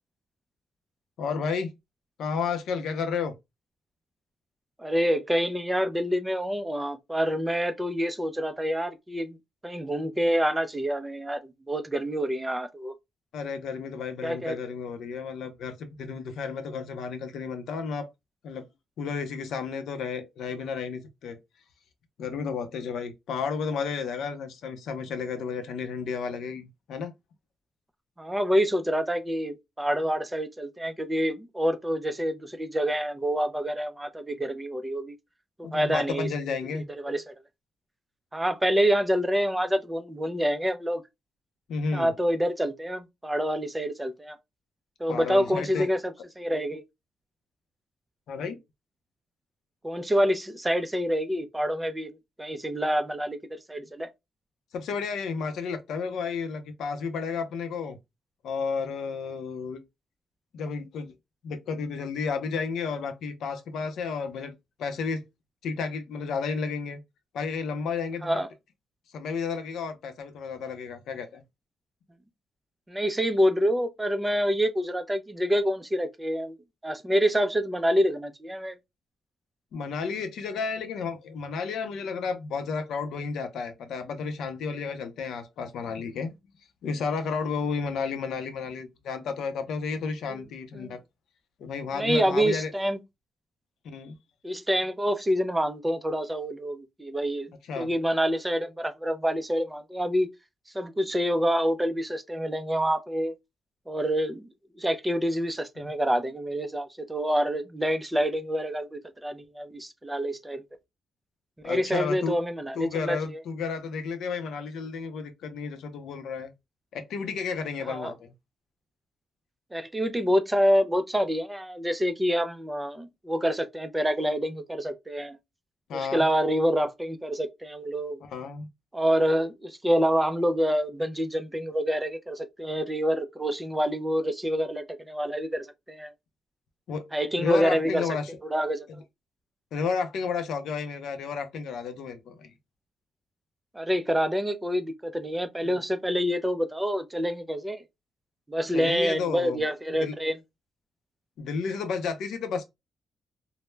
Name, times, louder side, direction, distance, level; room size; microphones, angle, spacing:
voice 1, 1.2-1.7 2.2-3.3 13.3-18.1 18.4-18.7 19.0-21.4 22.2-27.1 35.6-36.9 41.7-42.1 45.1-45.9 48.3-48.6 54.7-58.0 58.4-59.8 60.5-61.1 61.4-65.2 65.6-67.0 67.3-68.4 69.1-71.4 79.7-86.3 86.8-91.0 91.6-92.7 93.8-94.2 97.7-97.9 105.8-105.9 111.6-112.4 112.7-116.5 116.9-118.3 125.9-126.2 128.3-128.7 136.9-137.0 137.4-138.3 139.7-142.5 145.6-145.8 148.7-149.6 150.0-150.2 151.4-152.6, left 5 dB, 80° left, 0.5 m, -32 dB
voice 2, 4.8-9.4 9.6-12.9 14.2-14.6 28.2-35.1 35.6-36.3 36.7-37.3 38.3-41.0 41.9-44.4 45.0-46.8 49.8-54.1 68.2-68.5 72.9-76.6 76.8-78.8 90.3-90.4 90.7-90.9 91.9-93.0 94.4-97.5 97.8-100.3 100.7-103.3 103.9-104.5 104.8-110.6 111.6-113.4 117.9-118.1 119.7-125.4 125.9-128.2 128.9-136.1 137.1-138.0 138.5-138.9 143.7-147.8 148.5-150.4, equal, 10° right, 0.4 m, -27 dB
2.1 x 2.0 x 3.1 m
cardioid pair, 125°, 0 cm